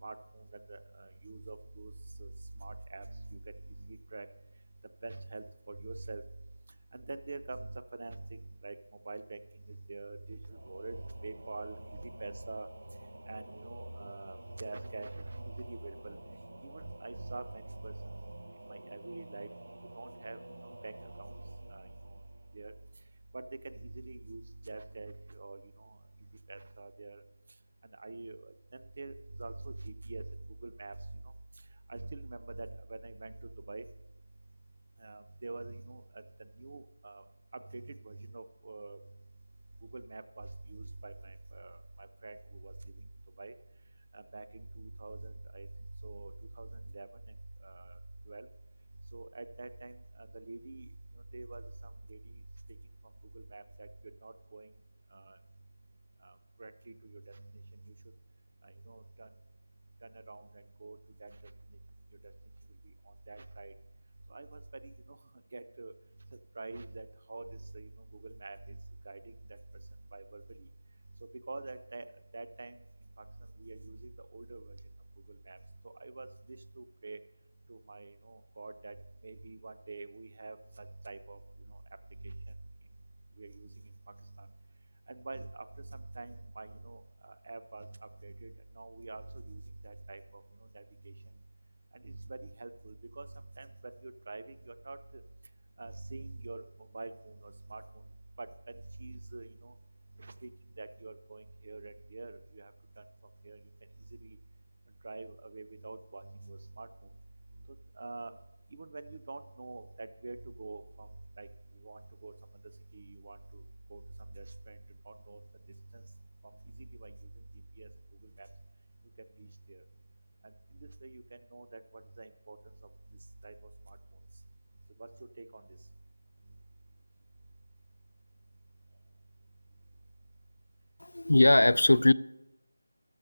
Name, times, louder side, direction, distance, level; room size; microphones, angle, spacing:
voice 1, 0.0-1.9 2.2-2.3 2.6-3.4 3.8-4.3 5.0-6.2 6.9-8.8 9.1-9.4 9.7-11.0 11.2-12.7 13.3-16.2 16.6-18.1 18.7-19.5 19.9-20.4 20.8-21.3 21.7-22.2 22.5-22.7 23.3-26.0 26.5-27.2 28.0-28.5 29.0-30.2 30.6-31.0 31.9-33.3 33.7-33.8 35.0-37.2 37.7-39.0 39.9-42.4 42.6-42.7 43.4-43.5 44.1-44.5 44.8-45.7 46.0-46.3 46.6-46.7 46.9-47.1 47.6-48.0 48.3-48.5 49.1-50.9 51.3-52.2 53.3-53.9 54.2-54.7 55.1-55.4 56.2-56.3 56.6-57.4 57.9-58.0 58.9-59.3 60.3-60.5 60.8-61.4 63.3-63.7 64.3-65.2 65.5-65.9 66.6-67.9 68.2-68.8 69.1-69.2 70.1-70.4 71.5-72.1 72.3-72.7 73.2-73.3 73.6-74.0 74.3-74.8 75.3-75.6 76.0-77.2 77.7-78.9 79.2-81.4 81.7-81.8 82.2-82.3 83.4-83.7 84.4-84.5 85.1-85.7 85.9-87.9 88.2-90.2 90.7-91.1 92.0-93.3 93.6-93.7 94.0-95.2 95.8-96.6 96.9-97.8 98.4-98.5 99.0-99.7 100.2-100.5 100.8-102.7 103.0-103.1 103.4-103.6 104.2-104.4 105.0-106.9 108.0-108.3 108.7-111.1 111.4-111.5 111.8-112.3 112.9-113.6 113.9-114.0 114.3-114.8 115.1-115.4 115.9-116.0 116.8-117.2 117.8-117.9 118.4-118.5 119.4-119.8 121.0-121.2 121.5-121.8 122.2-122.6 123.4-123.5 123.9-124.0 125.0-125.1 125.4-125.6, right 3 dB, 40° right, 0.5 m, -45 dB
Singing / Musical instrument, 10.5-23.1, right 1 dB, 75° right, 1.1 m, -49 dB
voice 2, 131.0-132.1, left 2 dB, 85° left, 0.4 m, -21 dB
11.5 x 7.0 x 5.4 m
figure-of-eight pair, 175°, 0 cm